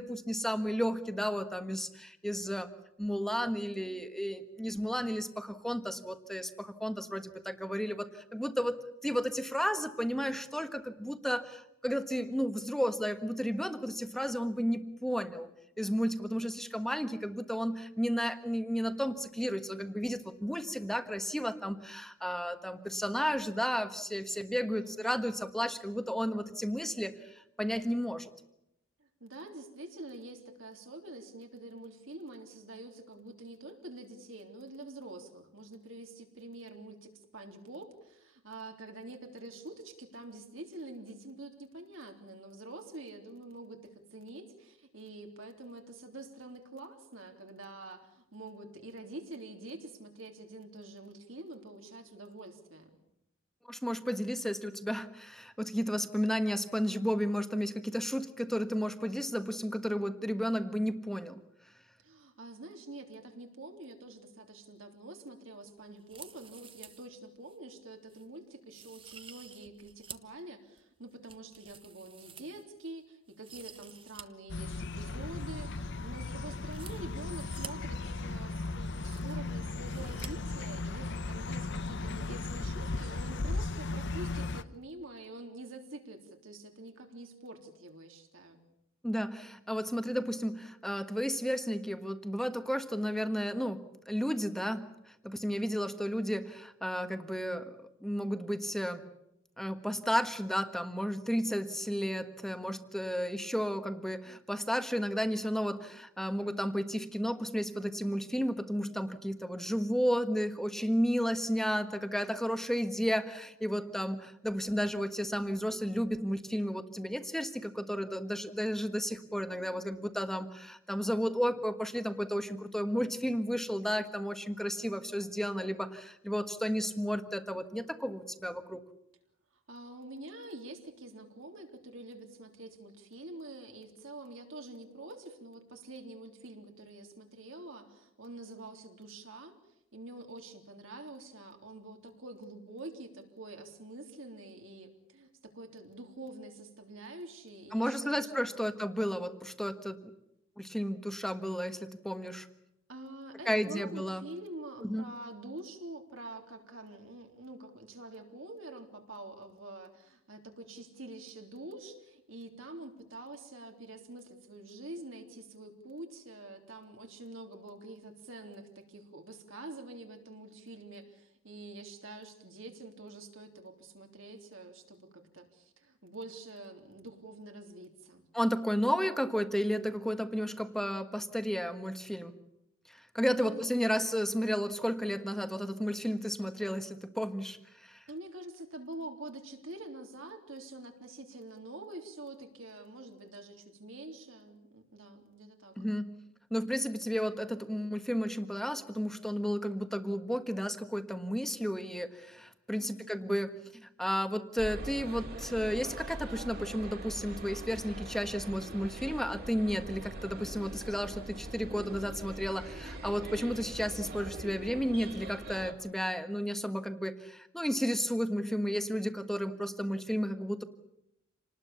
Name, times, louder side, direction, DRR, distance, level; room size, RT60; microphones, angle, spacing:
voice 1, 0.0-2.7 3.0-15.5 15.8-28.3 53.7-61.4 89.0-94.9 95.2-99.0 99.6-128.8 147.7-150.0 150.6-152.5 153.4-154.2 154.8-155.0 178.3-182.3 182.9-188.0 195.8-196.2 196.5-220.6, equal, ahead, 8 dB, 1.5 m, -33 dB
voice 2, 24.6-25.1 29.0-52.9 62.0-88.6 129.7-139.5 139.9-148.8 152.9-178.3 183.4-183.6 188.1-195.9 202.8-203.3, right 2 dB, 70° right, 3 dB, 3.4 m, -46 dB
sound 1, 66.0-67.1 67.5-67.6 68.1-68.3 68.7-70.4 70.8-72.9 73.3-74.2 74.5-74.6 76.6-77.7 78.5-78.6 78.8-79.5 79.8-80.3 80.6-80.7, right 7 dB, 25° right, 1.0 m, -50 dB
metal gate with birds behind it, 74.5-84.6, left 3 dB, 60° left, 0.9 m, -36 dB
sound 2, 204.6-215.7, right 1 dB, 50° right, 3.0 m, -42 dB
27.5 x 19.5 x 7.1 m, 0.82 s
head